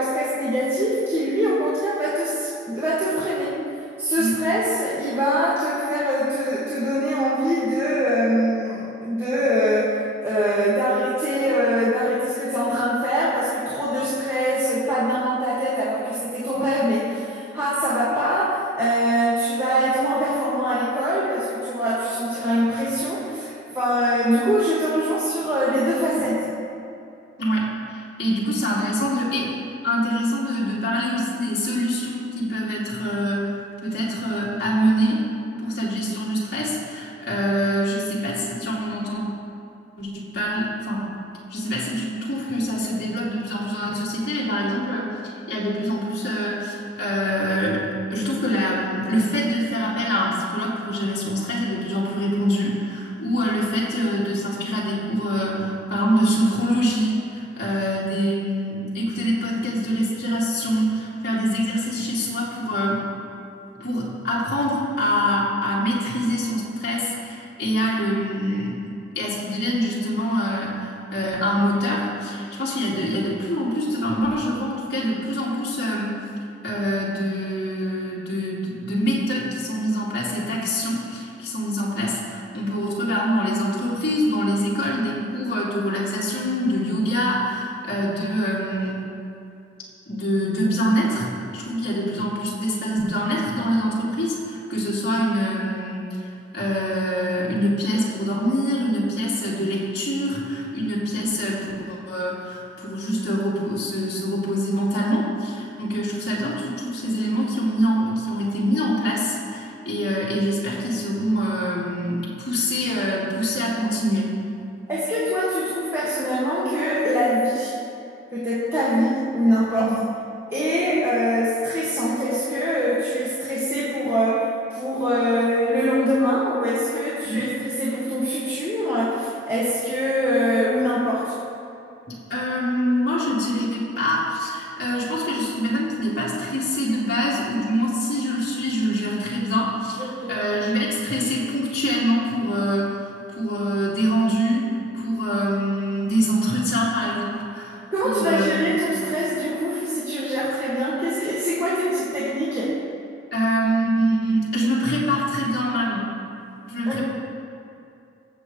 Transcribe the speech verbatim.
stress négatif qui, lui, au contraire, va te, va te freiner. Ce stress, il va te faire te, te donner envie de, euh, de, euh, d'arrêter, euh, d'arrêter ce que tu es en train de faire parce que trop de stress, pas bien dans ta tête alors que c'était ton rêve, mais ah, ça va pas. Euh, tu vas être moins performant à l'école parce que tu, vas, tu sentiras une pression. Enfin, euh, du coup, je te rejoins sur euh, les deux facettes. Ouais. Et du coup, c'est intéressant de, et intéressant de, de parler aussi des solutions qui peuvent être euh, peut-être euh, amenées pour cette gestion du stress. Euh, je ne sais pas si tu en entends, tu parles, enfin, je ne sais pas si tu trouves que ça se développe de plus en plus dans notre société, mais par exemple, il y a de plus en plus, euh, euh, je trouve que la, le fait de faire appel à un psychologue pour gérer son stress est de plus en plus répandu, ou euh, le fait euh, de s'inscrire à des cours, euh, par exemple, de sophrologie, euh, des, écouter des podcasts de respiration, faire des exercices chez soi pour, euh, pour apprendre à, à maîtriser son stress et à, le, et à ce qu'il devienne justement euh, euh, un moteur. Je pense qu'il y a de, il y a de plus en plus, de, moi je vois en tout cas de plus en plus euh, euh, de, de, de, de méthodes qui sont mises en place et d'actions qui sont mises en place. On peut retrouver par exemple dans les entreprises, dans les écoles, des cours de relaxation, de yoga, euh, de, euh, de, de bien-être. Je trouve qu'il y a de plus en plus d'espaces bien-être dans les entreprises, que ce soit une, euh, une pièce pour dormir, une pièce de lecture, une pièce pour, euh, pour juste repos, se, se reposer mentalement. Donc je trouve ça bien, tous ces éléments qui ont, mis en, qui ont été mis en place et, euh, et j'espère qu'ils seront euh, poussés, euh, poussés à continuer. Est-ce que toi tu trouves personnellement que la vie, peut-être ta vie ou n'importe, est euh, stressante? Est-ce que euh, tu es stressé pour, euh, pour euh, le lendemain ou est-ce que tu es stressé pour ton futur? Est-ce que euh, ou n'importe? euh, Moi je dirais pas. Euh, je pense que je suis une personne qui n'est pas stressée de base, ou du moins si je le suis, je le gère très bien. Euh, je vais être stressée ponctuellement pour, euh, pour euh, des rendus, pour euh, des entretiens par exemple. Comment tu vas gérer ton stress du coup si tu le gères très bien? C'est quoi tes petites techniques? euh, Je me prépare très bien, maman. Je me prépare.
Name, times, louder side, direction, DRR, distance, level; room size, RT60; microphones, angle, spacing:
voice 1, 0.0-3.6 4.0-26.4 114.9-117.7 118.3-119.9 120.5-131.4 140.0-140.3 147.9-152.8 156.9-157.0, equal, 15° right, -10 dB, 1.8 m, -23 dB
voice 2, 26.1-26.4 27.4-29.5 29.8-33.5 33.8-35.2 35.6-39.2 40.0-41.1 41.5-45.1 45.5-47.8 48.1-63.0 63.8-68.8 69.2-76.2 76.6-89.1 90.1-96.1 96.5-114.3 119.8-120.0 127.2-127.4 132.3-142.9 143.4-144.7 144.9-148.7 153.3-156.1 156.7-157.0, equal, 60° left, -7 dB, 2.5 m, -24 dB
22.0 x 7.7 x 3.2 m, 2.6 s
head